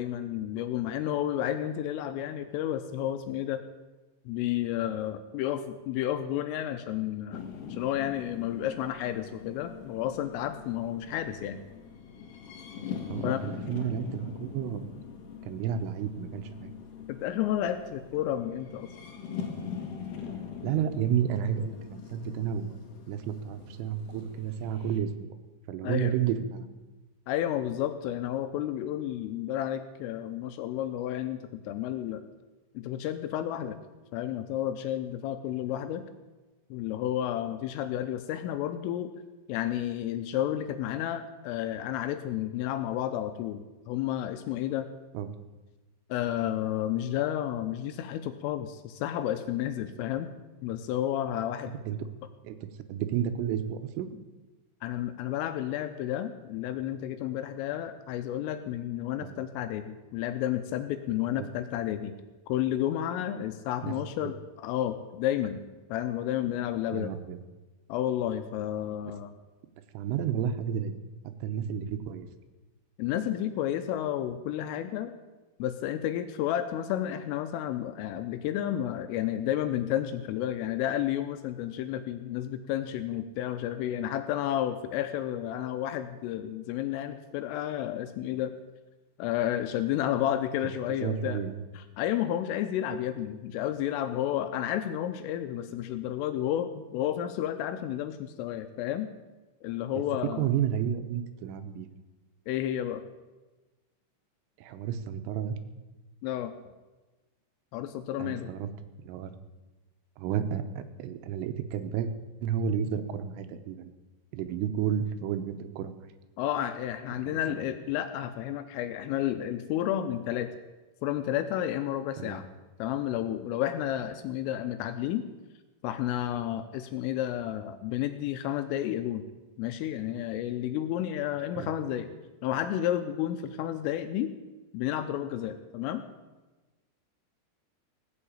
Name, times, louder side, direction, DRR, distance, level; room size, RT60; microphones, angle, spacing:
voice 1, 0.0-3.6 4.3-7.4 7.7-11.6 13.2-13.4 17.1-18.9 25.8-26.1 27.3-32.2 32.7-33.8 34.1-36.1 36.7-39.1 39.5-44.9 46.1-50.3 50.6-51.8 54.8-62.2 62.5-65.6 65.9-67.2 67.9-69.4 73.0-75.1 75.6-88.5 89.2-91.4 91.7-99.1 99.6-100.5 102.5-103.0 106.2-106.5 107.7-108.5 116.4-120.5 121.0-122.5 122.8-125.2 125.8-129.3 129.6-132.1 132.4-134.3 134.7-136.0, left 11 dB, 80° left, 9 dB, 3.3 m, -31 dB
sound 1, 7.3-25.0, left 7 dB, 55° left, 2.6 m, -42 dB
voice 2, 13.1-14.9 15.5-16.7 20.6-22.8 23.1-25.3 25.7-26.7 45.1-45.3 51.9-52.0 52.4-54.1 59.2-59.4 61.4-61.5 63.8-63.9 64.2-64.3 66.9-67.4 69.9-71.0 71.4-72.3 91.0-91.6 100.4-101.9 104.6-105.6 108.2-108.7 109.0-109.3 110.2-112.1 112.4-113.9 114.3-116.0 117.2-117.4 122.2-122.4 131.6-131.7, right 9 dB, 85° right, 9 dB, 3.4 m, -31 dB
19.5 x 8.0 x 8.6 m, 1.2 s
omnidirectional pair, 6.0 m